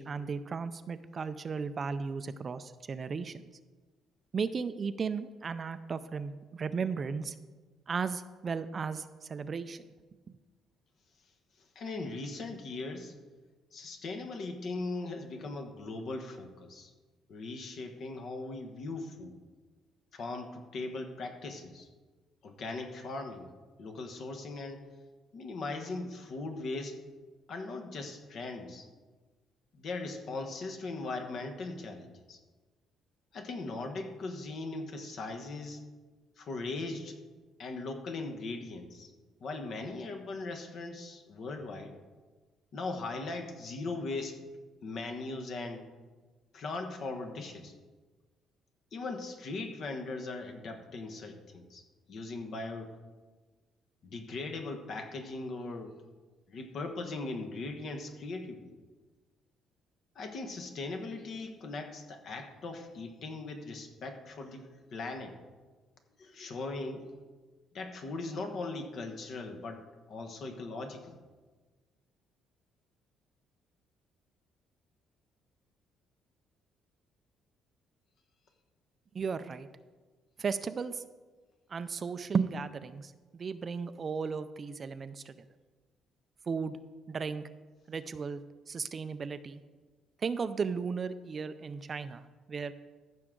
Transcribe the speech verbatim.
and they transmit cultural values across generations, making eating an act of rem- remembrance as well as celebration. And in recent years, sustainable eating has become a global focus, reshaping how we view food. Farm to table practices, organic farming, local sourcing, and minimizing food waste are not just trends, they are responses to environmental challenges. I think Nordic cuisine emphasizes foraged and local ingredients, while many urban restaurants worldwide now highlight zero waste menus and plant forward dishes. Even street vendors are adapting such things, using biodegradable packaging or repurposing ingredients creatively. I think sustainability connects the act of eating with respect for the planet, showing that food is not only cultural but also ecological. You are right. Festivals and social gatherings, they bring all of these elements together. Food, drink, ritual, sustainability. Think of the lunar year in China, where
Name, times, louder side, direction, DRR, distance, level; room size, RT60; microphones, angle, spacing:
voice 1, 0.0-3.4 4.3-7.3 7.9-9.8 79.1-79.7 80.4-81.0 81.7-85.4 86.5-86.8 87.1-87.4 87.9-89.6 90.2-92.2 92.5-92.7, right 5 dB, 35° right, 12 dB, 0.4 m, -35 dB
voice 2, 11.7-13.1 13.7-16.9 17.3-19.4 20.1-21.9 22.4-23.5 23.8-24.8 25.3-27.0 27.5-28.9 29.7-32.4 33.3-35.8 36.4-37.2 37.6-39.1 39.4-41.9 42.7-44.4 44.8-45.8 46.5-47.7 48.9-51.8 52.1-52.9 54.0-56.0 56.5-58.7 60.1-65.4 66.2-67.1 67.7-69.8 70.1-71.1, left 3 dB, 55° left, 5 dB, 1.2 m, -39 dB
14.5 x 6.1 x 3.8 m, 1.3 s
cardioid pair, 130°, 0 cm